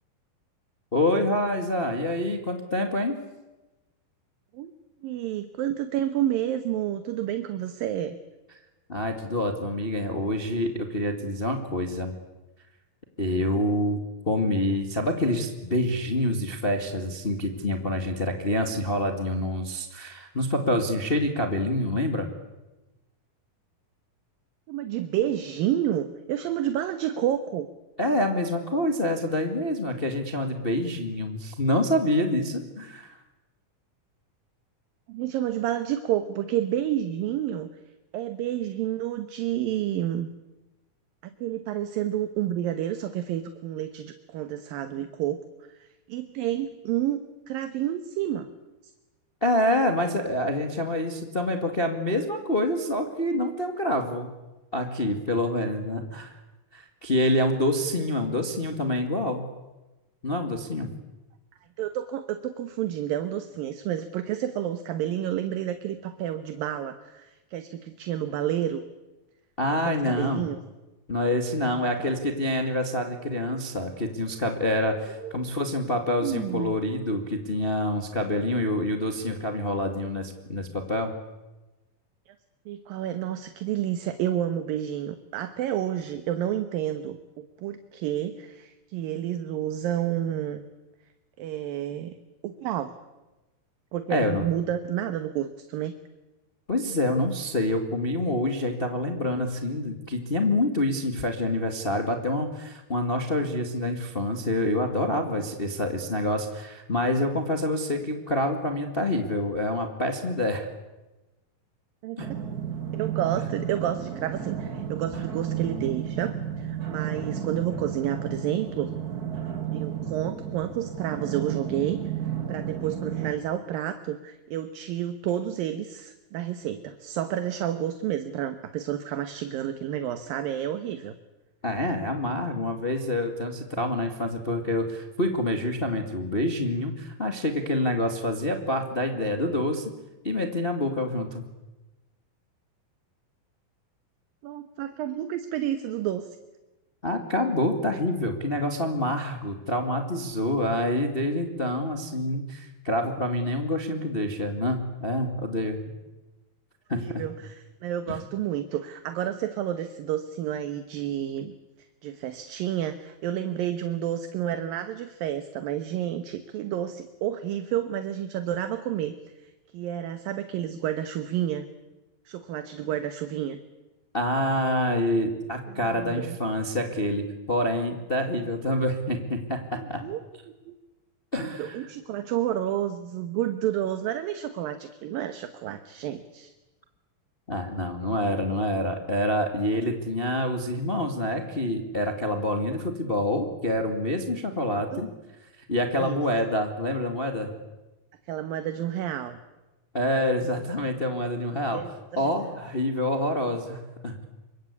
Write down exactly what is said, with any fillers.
Oi, Raiza. E aí, quanto tempo, hein? E quanto tempo mesmo? Tudo bem com você? Ai, tudo ótimo, amiga. Hoje eu queria te dizer uma coisa. Eu comi, sabe aqueles beijinhos de festas assim que tinha quando a gente era criança, enroladinho nos, nos papelzinhos cheios de cabelinho, lembra? Chama de beijinho? Eu chamo de bala de coco. É a mesma coisa, essa daí mesmo, a que a gente chama de beijinho. Não sabia disso. A gente chama de bala de coco, porque beijinho é beijinho de aquele parecendo um brigadeiro, só que é feito com leite de condensado e coco, e tem um cravinho em cima. É, mas a a gente chama isso também porque é a mesma coisa, só que não tem um cravo aqui, pelo menos, né? Que ele é um docinho, é um docinho também igual. Não é um docinho? Então, Eu tô, con- eu tô confundindo, é um docinho, é isso mesmo. Porque você falou uns cabelinhos, eu lembrei daquele papel de bala que acho que tinha no baleiro, Ai, aqueles cabelinhos. não. Não é esse não, é aqueles que tinha em aniversário de criança, que tinha uns cab... era como se fosse um papelzinho Hum. colorido que tinha uns cabelinhos e o, e o docinho ficava enroladinho nesse, nesse papel. Eu sei qual é. Nossa, que delícia. Eu amo beijinho. Até hoje eu não entendo o porquê que eles usam é, o cravo. Porque É, eu não não. muda nada no gosto, né? Pois é, eu não sei. Eu comi um hoje, aí tava lembrando assim que tinha muito isso em festa de aniversário, bateu uma, uma nostalgia assim da infância. Eu, eu adorava esse, essa- esse negócio, mas eu confesso a você que o cravo pra mim é terrível, é uma péssima ideia. Eu gosto, eu gosto de cravo assim. Eu gosto do gosto que ele deixa. Mas quando eu vou cozinhar, por exemplo, eu conto quantos cravos eu joguei para depois, quando finalizar o prato, eu tiro todos eles da receita. Só para deixar o gosto mesmo, para a pessoa não ficar mastigando aquele negócio, sabe? É horrível. É, é amargo. Uma vez eu tenho esse trauma na infância porque eu fui comer justamente o beijinho, achei que aquele negócio fazia parte da ideia do doce e meti na boca junto. Nossa, acabou com a experiência do doce. Acabou, terrível, que negócio amargo, traumatizou. Aí desde então, assim, cravo pra mim nem um gostinho que deixa, né? É, odeio. Horrível. Mas eu gosto muito. Agora você falou desse docinho aí de, de festinha. Eu lembrei de um doce que não era nada de festa, mas, gente, que doce horrível, mas a gente adorava comer. Que era, sabe aqueles guarda-chuvinha? Chocolate de guarda-chuvinha? Ai, a cara da infância aquele, porém terrível também. Um chocolate horroroso, gorduroso. Não era nem chocolate aquilo, não era chocolate, gente. Ah, não, não era, não era. Era, e ele tinha os irmãos, né? Que era aquela bolinha de futebol, que era o mesmo chocolate, e aquela Isso. moeda. Lembra da moeda? Aquela moeda de um real. É, exatamente a moeda de um real. Horrível, horrorosa.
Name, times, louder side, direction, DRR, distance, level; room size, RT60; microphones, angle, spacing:
voice 1, 0.9-3.1 8.9-12.1 13.2-14.0 14.2-22.3 28.0-33.2 49.4-54.3 54.7-56.4 56.7-59.4 60.2-60.9 69.6-70.4 71.1-81.1 94.1-94.4 96.7-110.7 112.2-112.3 131.6-139.9 140.2-141.4 147.0-155.8 156.9-157.2 158.1-158.2 174.1-180.0 181.3-181.8 187.5-195.1 195.7-197.5 199.9-201.8 202.2-204.2, left 1 dB, 20° left, 5 dB, 1.6 m, -27 dB
voice 2, 5.0-8.2 13.3-13.6 24.7-27.7 35.1-37.7 38.1-40.3 41.2-45.4 45.7-48.5 48.8-48.9 61.8-68.8 69.7-70.6 71.8-72.1 75.2-75.3 76.2-76.8 82.3-82.4 82.7-90.6 91.4-92.2 92.4-92.9 93.9-95.9 112.0-112.4 112.9-118.9 119.7-122.0 122.5-131.2 144.4-146.4 156.9-161.6 162.0-171.7 172.3-173.6 175.7-176.4 179.7-180.2 180.7-180.8 181.4-186.5 194.6-195.0 196.0-196.2 198.3-199.4 201.7-202.3, right 11 dB, 75° right, 9 dB, 2.8 m, -30 dB
sound 1, 112.2-123.3, right 9 dB, 50° right, 1.1 m, -32 dB
27.0 x 24.0 x 8.4 m, 1.1 s
omnidirectional pair, 4.3 m